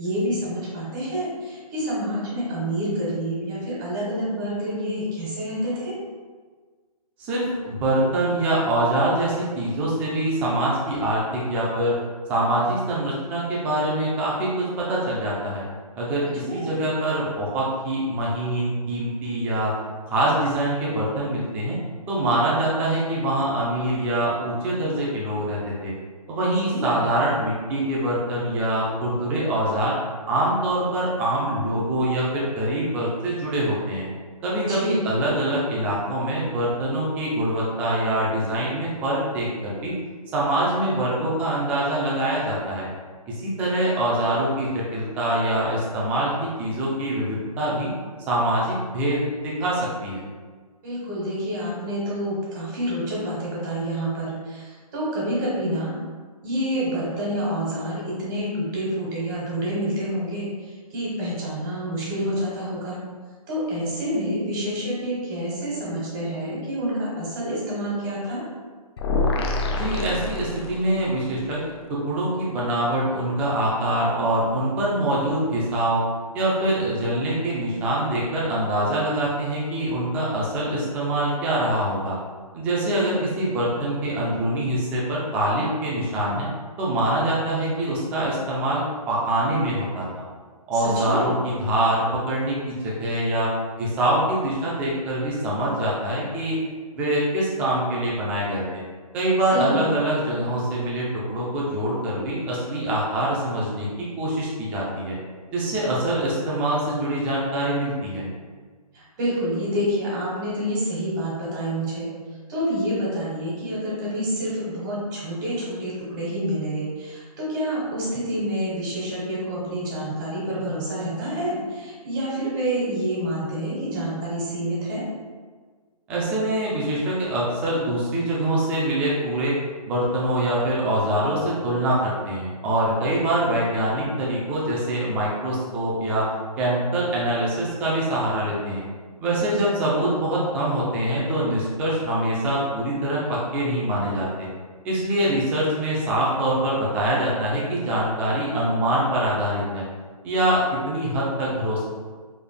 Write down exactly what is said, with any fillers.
ये भी समझ पाते हैं कि समाज में अमीर-गरीब या फिर अलग-अलग वर्ग ये कैसे रहते थे? सिर्फ बर्तन या औजार जैसी चीज़ों से भी समाज की आर्थिक या फिर सामाजिक संरचना के बारे में काफ़ी कुछ पता चल जाता है। अगर सच किसी में? जगह पर बहुत ही महीन, कीमती या खास डिज़ाइन के बर्तन मिलते हैं, तो माना जाता है कि वहाँ अमीर या ऊंचे दर्जे के लोग रहते थे। वहीं ओह! साधारण मिट्टी के बर्तन या खुरदुरे औजार आमतौर पर आम लोगों या फिर गरीब वर्ग से जुड़े होते हैं। कभी-कभी जी। अलग-अलग इलाकों में बर्तनों की गुणवत्ता या डिजाइन में फर्क देखकर भी समाज में वर्गों का अंदाजा लगाया जाता है। इसी तरह औजारों की जटिलता या इस्तेमाल की चीजों की विविधता भी सामाजिक भेद दिखा सकती है। बिल्कुल, देखिए आपने तो काफ़ी रोचक बातें बताई यहाँ पर। तो कभी-कभी ना ये बर्तन या औज़ार इतने टूटे-फूटे या अधूरे मिलते होंगे कि पहचानना मुश्किल हो जाता होगा। तो ऐसे में विशेषज्ञ कैसे समझते हैं कि उनका असल इस्तेमाल क्या था? जी, ऐसी स्थिति में विशेषज्ञ टुकड़ों की बनावट, उनका आकार और उन पर मौजूद घिसाव या फिर जलने के निशान देखकर अंदाजा लगाते हैं कि उनका असल इस्तेमाल क्या रहा होगा। जैसे अगर किसी बर्तन के अंदरूनी हिस्से पर कालिख के निशान हैं, तो माना जाता है कि उसका इस्तेमाल पकाने में होता था। सच में? औजारों की धार, पकड़ने की जगह या घिसाव की दिशा देखकर भी समझ जाता है कि वे किस काम के लिए बनाए गए थे। कई बार सही में? अलग-अलग जगहों से मिले टुकड़ों को जोड़कर भी असली आकार समझने की कोशिश की जाती है, जिससे असल इस्तेमाल से जुड़ी जानकारी मिलती है। बिल्कुल, ये देखिए आपने तो ये सही बात बताई मुझे। तो अब ये बताइए कि अगर कभी सिर्फ़ बहुत छोटे-छोटे टुकड़े ही मिले, तो क्या उस स्थिति में विशेषज्ञ को अपनी जानकारी पर भरोसा रहता है? या फिर वे ये मानते हैं कि जानकारी सीमित है? ऐसे में विशेषज्ञ अक्सर दूसरी जगहों से मिले पूरे बर्तनों या फिर औजारों से तुलना करते हैं और कई बार वैज्ञानिक तरीकों जैसे माइक्रोस्कोप या केमिकल एनालिसिस का भी सहारा लेते हैं। वैसे जब अच्छा। सबूत बहुत कम होते हैं तो निष्कर्ष हमेशा पूरी तरह पक्के नहीं माने जाते। इसलिए रिसर्च में साफ तौर पर बताया जाता है कि जानकारी अनुमान पर आधारित है या कितनी हद तक भरोसा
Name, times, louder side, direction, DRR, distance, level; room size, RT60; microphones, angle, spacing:
voice 1, 0.0-5.9 16.4-16.7 26.6-27.1 34.6-35.0 50.8-55.9 56.4-63.0 63.5-68.4 82.8-83.3 90.7-91.3 99.5-99.9 108.9-112.1 112.5-125.0 139.4-140.0, equal, 30° right, -6 dB, 1.5 m, -28 dB
voice 2, 7.2-12.0 12.3-15.6 15.9-16.3 16.5-19.7 20.1-21.8 22.1-25.9 26.3-30.0 30.3-34.1 34.4-39.9 40.3-42.9 43.3-47.9 48.3-50.2 69.7-71.6 71.9-76.0 76.3-82.2 82.5-86.5 86.8-90.0 90.7-96.6 96.9-98.8 99.1-105.2 105.5-108.3 126.1-129.5 129.9-136.3 136.6-138.8 139.2-144.5 144.8-149.8 150.2-151.9, right 1 dB, 10° right, -5 dB, 0.4 m, -24 dB
sound 1, 69.0-71.1, left 2 dB, 40° left, 0.5 m, -26 dB
4.8 x 3.4 x 2.2 m, 1.5 s
hypercardioid pair, 155°, 20 cm